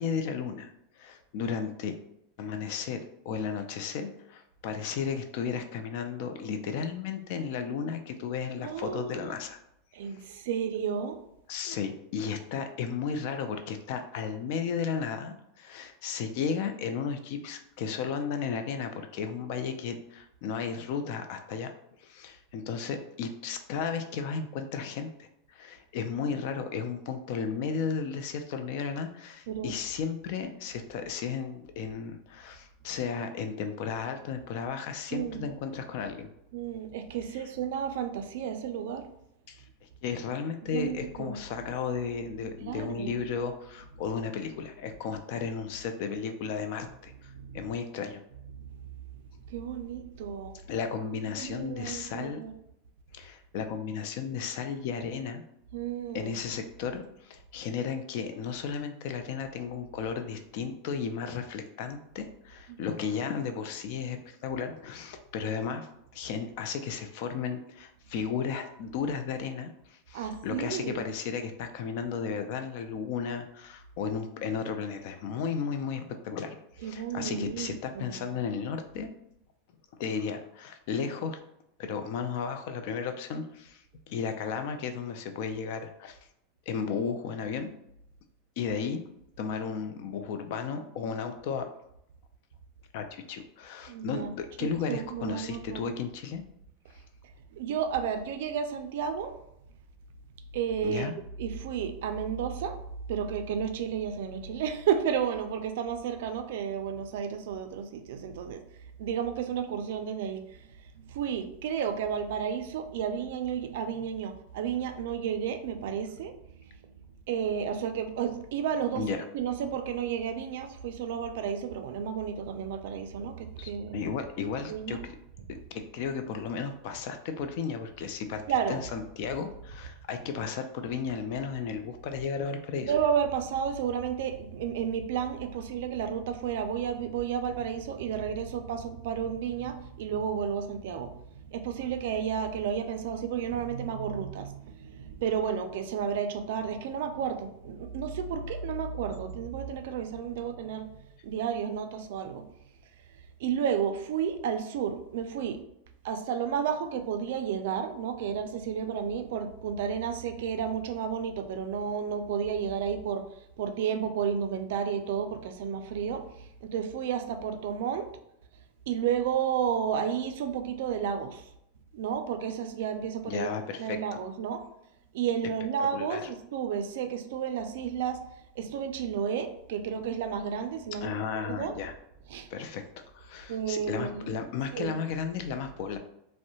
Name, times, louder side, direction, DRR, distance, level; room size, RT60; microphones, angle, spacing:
voice 1, 0.0-1.9 2.4-3.0 3.2-9.6 10.0-10.2 11.5-21.7 22.0-36.3 39.5-48.2 50.7-52.4 53.1-55.4 56.1-65.9 66.1-79.1 80.0-81.4 81.8-86.2 86.7-87.7 88.6-89.0 89.4-91.7 92.9-96.4 100.8-101.2 118.9-119.2 123.6-125.1 125.5-128.4 128.7-132.9 173.3-174.2 175.8-176.3 181.0-181.9 182.5-182.8 183.1-186.0, left 6 dB, 55° left, 7 dB, 0.3 m, -34 dB
voice 2, 8.6-9.3 9.9-11.2 29.5-29.7 35.1-35.5 36.5-39.1 40.6-41.4 42.6-43.3 47.3-47.7 48.5-48.9 49.5-50.6 51.4-52.5 55.7-56.4 62.7-62.8 70.1-71.1 76.8-78.2 93.9-94.3 94.6-95.8 97.5-99.4 100.5-102.8 103.1-108.6 109.0-110.6 111.0-116.3 116.6-116.7 117.3-119.1 119.3-124.0 124.7-125.0 128.5-128.8 132.8-150.9 151.2-152.5 153.4-155.6 156.0-168.1 168.9-171.5 171.9-173.5 173.8-174.6 175.1-178.2 178.6-181.7 182.3-182.5 183.5-184.3 184.7-185.0, right 8 dB, 70° right, 8 dB, 0.3 m, -32 dB
2.7 x 2.1 x 2.7 m, 0.78 s
supercardioid pair, 155°, 0 cm